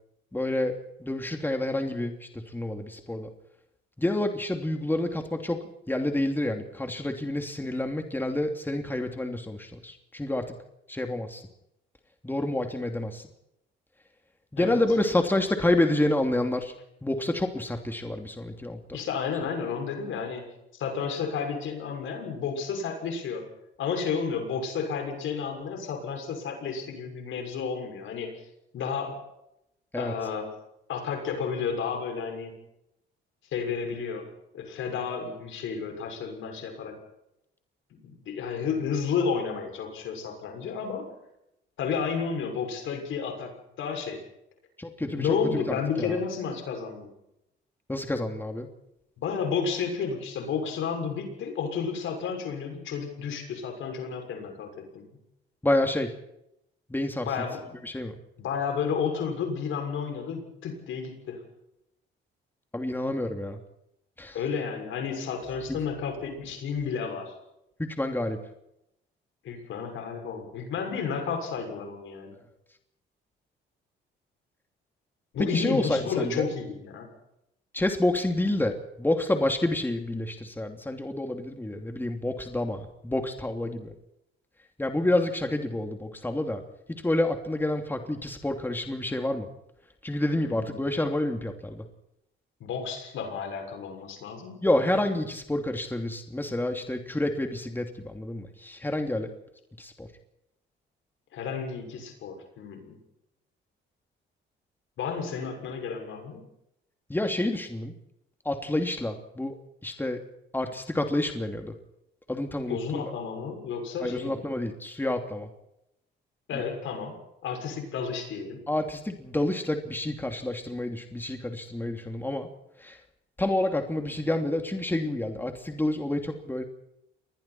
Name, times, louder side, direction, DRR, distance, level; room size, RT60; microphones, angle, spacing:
voice 1, 0.3-0.7 1.0-3.3 4.0-5.6 5.9-10.5 10.9-11.4 12.2-13.2 14.5-16.7 17.0-19.0 29.9-30.1 44.8-46.2 47.9-48.7 55.6-56.1 56.9-57.3 57.8-58.2 62.7-63.6 64.2-64.4 65.7-65.8 67.8-68.4 75.4-76.5 77.7-83.9 84.8-86.6 86.9-89.5 90.0-91.8 94.6-99.3 99.8-100.1 107.1-107.9 108.4-109.6 109.8-110.2 110.5-111.7 112.3-113.0 114.0-115.5 116.5-116.6 118.7-122.5 122.8-123.0 123.4-126.6, left 1 dB, 10° left, 4 dB, 2.9 m, -28 dB
voice 2, 18.9-23.5 23.8-28.3 28.7-29.2 30.0-30.5 30.9-32.6 33.5-34.3 34.5-36.9 38.2-41.2 41.8-43.5 43.8-44.2 45.0-47.1 49.2-55.1 57.3-57.6 58.4-61.4 64.3-67.3 69.4-72.3 75.3-77.1 90.4-90.9 92.6-94.6 101.3-103.0 105.0-106.4 112.7-114.4 116.5-117.1 117.4-118.6 119.3-119.4, left 6 dB, 80° left, 4 dB, 6.5 m, -32 dB
28.5 x 21.0 x 4.5 m, 0.82 s
cardioid pair, 90°, 20 cm